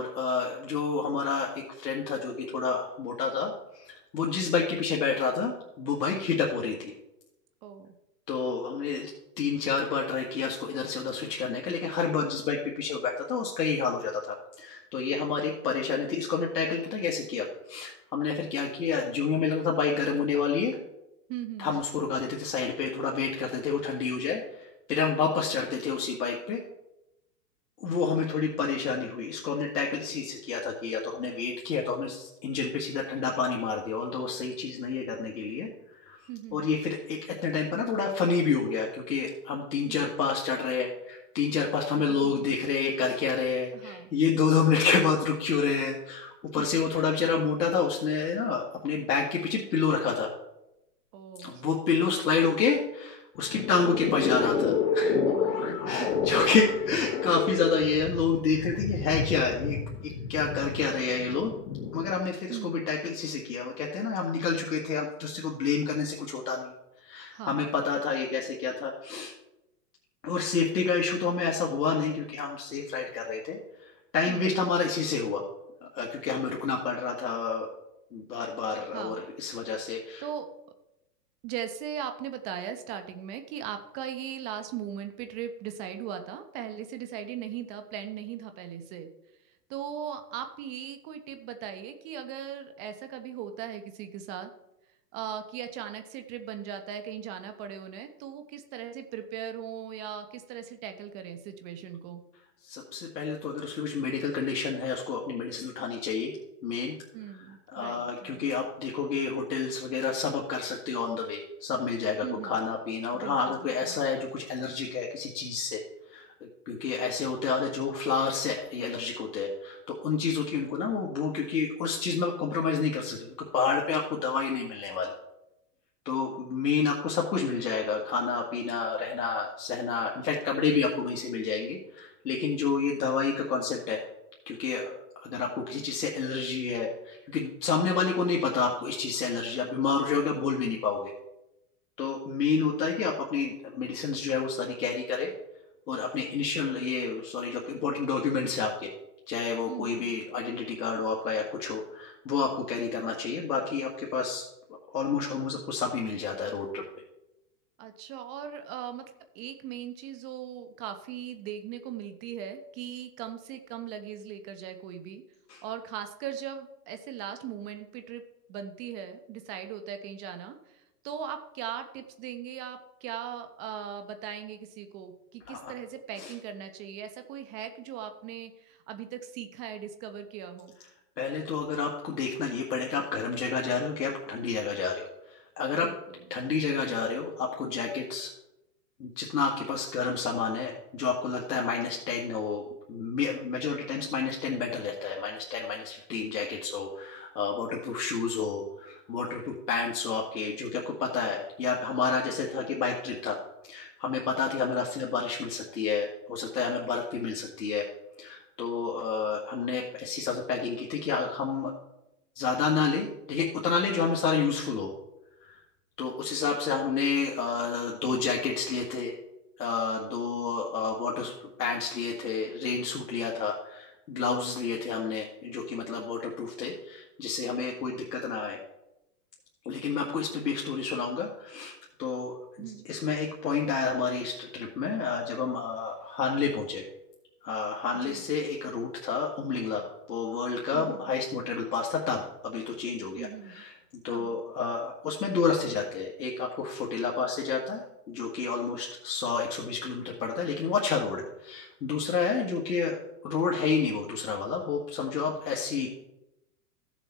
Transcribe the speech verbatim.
अ, जो हमारा एक फ्रेंड था जो कि थोड़ा मोटा था, वो जिस बाइक के पीछे बैठ रहा था, वो बाइक हीट अप हो रही थी। ओह! तो हमने तीन चार बार ट्राई किया उसको इधर से उधर स्विच करने का, लेकिन हर बार जिस बाइक पे पीछे वो बैठता था, उसका यही हाल हो जाता था। तो ये हमारी एक परेशानी थी, इसको हमने टैकल पता कैसे किया? हमने फिर क्या किया, जो हमें लगा था बाइक गर्म होने वाली है, हुँ, हुँ। हम उसको रुका देते थे साइड पे, थोड़ा वेट करते थे वो ठंडी हो जाए, फिर हम वापस चढ़ते थे उसी बाइक पे। वो हमें थोड़ी परेशानी हुई, इसको हमने टैकल इसी से किया था कि या तो हमने वेट किया तो हमने इंजन पे सीधा ठंडा पानी मार दिया, ऑल्दो वो सही चीज़ नहीं है करने के लिए। हुँ, हुँ। और ये फिर एक इतने टाइम पर ना थोड़ा फ़नी भी हो गया, क्योंकि हम तीन चार पास चढ़ रहे हैं, तीन चार पास हमें लोग देख रहे हैं कर क्या रहे हैं, हाँ। ये दो दो मिनट के बाद रुक क्यों रहे हैं। ऊपर से वो थोड़ा बेचारा मोटा था, उसने ना अपने बैग के पीछे पिलो रखा था, ओह! वो पिलो स्लाइड होके उसकी टांगों के पास जा रहा था। जो कि काफ़ी ज़्यादा ये है, लोग देख रहे थे कि है क्या ये, ये क्या कर क्या रहे हैं ये लोग। मगर हमने फिर इसको हुँ। भी टैकल इसी से किया। वो कहते हैं ना, हम निकल चुके थे, अब दूसरे को ब्लेम करने से कुछ होता नहीं। हाँ। हमें पता था ये कैसे क्या था, और सेफ्टी का इशू तो हमें ऐसा हुआ नहीं, क्योंकि हम सेफ राइड कर रहे थे। टाइम वेस्ट हमारा इसी से हुआ, अ, क्योंकि हमें रुकना पड़ रहा था बार-बार, हाँ। और इस वजह से तो जैसे आपने बताया स्टार्टिंग में कि आपका ये लास्ट मोमेंट पे ट्रिप डिसाइड हुआ था, पहले से डिसाइडेड नहीं था, प्लान नहीं था पहले से। तो आप ये कोई टिप बताइए कि अगर ऐसा कभी होता है किसी के साथ अ, कि अचानक से ट्रिप बन जाता है, कहीं जाना पड़े उन्हें, तो वो किस तरह से प्रिपेयर हों या किस तरह से टैकल करें सिचुएशन को? सबसे पहले तो अगर उसकी कुछ मेडिकल कंडीशन है, उसको अपनी मेडिसिन उठानी चाहिए मेन। हुँ, राइट। अ, क्योंकि आप देखोगे होटल्स वगैरह सब आप कर सकते हो ऑन द वे, सब मिल जाएगा, हुँ, कोई हुँ। खाना पीना। और हाँ, अगर कोई ऐसा है जो कुछ एलर्जिक है किसी चीज़ से, क्योंकि ऐसे होते हैं जो फ्लावर से ये एलर्जिक होते हैं, तो उन चीज़ों की उनको ना वो वो क्योंकि उस चीज़ में आप कॉम्प्रोमाइज़ नहीं कर सकते, क्योंकि पहाड़ पे आपको दवाई नहीं मिलने वाली। तो मेन आपको सब कुछ मिल जाएगा, खाना-पीना, रहना, सहना, इनफैक्ट कपड़े भी आपको वहीं से मिल जाएँगे। लेकिन जो ये दवाई का कॉन्सेप्ट है, क्योंकि अगर आपको किसी चीज़ से एलर्जी है, क्योंकि सामने वाले को नहीं पता आपको इस चीज़ से एलर्जी है, आप बीमार हो जाओगे, आप बोल भी नहीं पाओगे। तो मेन होता है कि आप अपनी मेडिसिन्स जो है वो सारी कैरी करें, और अपने इनिशियल ये सॉरी जो इम्पोर्टेंट डॉक्यूमेंट्स हैं आपके, चाहे वो हुँ, कोई हुँ। भी आइडेंटिटी कार्ड हो आपका या कुछ हो, वो आपको कैरी करना चाहिए। बाकी आपके पास ऑलमोस्ट ऑलमोस्ट आपको सब ही मिल जाता है रोड ट्रिप पे। अच्छा और अ, मतलब एक मेन चीज़ जो काफ़ी देखने को मिलती है कि कम से कम लगेज लेकर जाए कोई भी और ख़ासकर जब ऐसे लास्ट मोमेंट पे ट्रिप बनती है, डिसाइड होता है कहीं जाना, तो आप क्या टिप्स देंगे? आप क्या अ, बताएँगे किसी को कि किस तरह से पैकिंग करना चाहिए? ऐसा कोई हैक जो आपने अभी तक सीखा है, डिस्कवर किया हो? पहले तो अगर आपको देखना ये पड़ेगा आप गर्म जगह जा रहे हो कि आप ठंडी जगह जा रहे हो। अगर आप ठंडी जगह जा रहे हो, आपको जैकेट्स, जितना आपके पास गर्म सामान है, जो आपको लगता है माइनस टेन हो, majority times minus ten better रहता है, minus ten minus fifteen jackets हो, वाटर प्रूफ शूज़ हो, वाटर प्रूफ पैंट्स हो आपके, जो कि आपको पता है। या हमारा जैसे था कि बाइक ट्रिप था, हमें पता थी हमें रास्ते में बारिश मिल सकती है, हो सकता है हमें बर्फ़ भी मिल सकती है। तो अ, हमने ऐसी हिसाब से पैकिंग की थी कि अ, हम ज़्यादा ना लें, लेकिन उतना लें जो हमें सारा यूज़फुल हो। तो उस हिसाब से हमने अ, दो जैकेट्स लिए थे, अ, दो अ, वाटर पैंट्स लिए थे, रेन सूट लिया था, ग्लव्स लिए थे हमने, जो कि मतलब वाटरप्रूफ थे, जिससे हमें कोई दिक्कत ना आए। लेकिन मैं आपको इस पे भी एक स्टोरी सुनाऊँगा। तो हुँ, इसमें एक पॉइंट आया हमारी इस ट्रिप में, अ, जब हम अ, हानले पहुँचे। अ, हानले जी। से एक रूट था उमलिंगला, वो वर्ल्ड का हुँ, हुँ। हाईएस्ट मोटरेबल पास था तब, अभी तो चेंज हो हुँ, गया। हुँ। तो हाँ। अ, उसमें दो रास्ते जाते हैं, एक आपको फोटिला पास से जाता है, जो कि ऑलमोस्ट सौ एक सौ बीस किलोमीटर पड़ता है, लेकिन वो अच्छा रोड है। दूसरा है जो कि रोड है ही नहीं, वो दूसरा वाला, वो समझो आप ऐसी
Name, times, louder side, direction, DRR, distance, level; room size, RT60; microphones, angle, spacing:
voice 1, 0.0-6.9 8.3-20.8 21.6-26.6 27.8-50.3 51.4-55.2 55.8-61.5 61.9-69.3 70.2-75.4 75.9-77.7 78.1-80.3 102.6-106.3 106.6-107.0 107.3-115.8 116.1-116.3 116.7-123.3 123.5-125.1 126.1-134.0 134.5-141.1 142.0-145.3 145.9-148.9 149.3-154.5 154.9-156.8 165.5-165.6 175.5-175.7 176.2-176.3 181.2-185.9 186.3-188.3 189.0-192.6 192.9-203.4 203.6-207.8 208.2-211.7 212.4-214.9 215.4-215.6 216.0-219.2 219.6-228.6 229.6-232.4 232.9-236.8 237.4-243.7 244.0-253.0 253.2-255.9, left 5 dB, 75° left, -1 dB, 2.0 m, -29 dB
voice 2, 7.6-7.9 21.3-21.8 36.3-36.7 39.9-40.1 41.9-42.5 43.0-43.2 43.7-44.1 46.6-46.7 51.1-51.6 55.3-56.1 62.5-62.8 67.3-67.7 74.3-74.6 78.9-79.2 80.2-80.5 81.4-89.1 89.7-94.5 95.1-102.2 107.1-108.5 112.2-112.6 113.1-114.0 149.7-150.1 157.8-159.0 159.3-165.2 165.6-168.2 168.5-180.7 185.8-186.2 232.6-232.9 238.0-238.3 240.7-241.1 243.2-243.6 244.1-244.4, right 9 dB, 30° right, 7 dB, 1.2 m, -39 dB
sound 1, 53.3-62.1, left 6 dB, 50° left, 1.5 m, -29 dB
15.0 x 7.3 x 4.3 m, 0.90 s
hypercardioid pair, 145°, 49 cm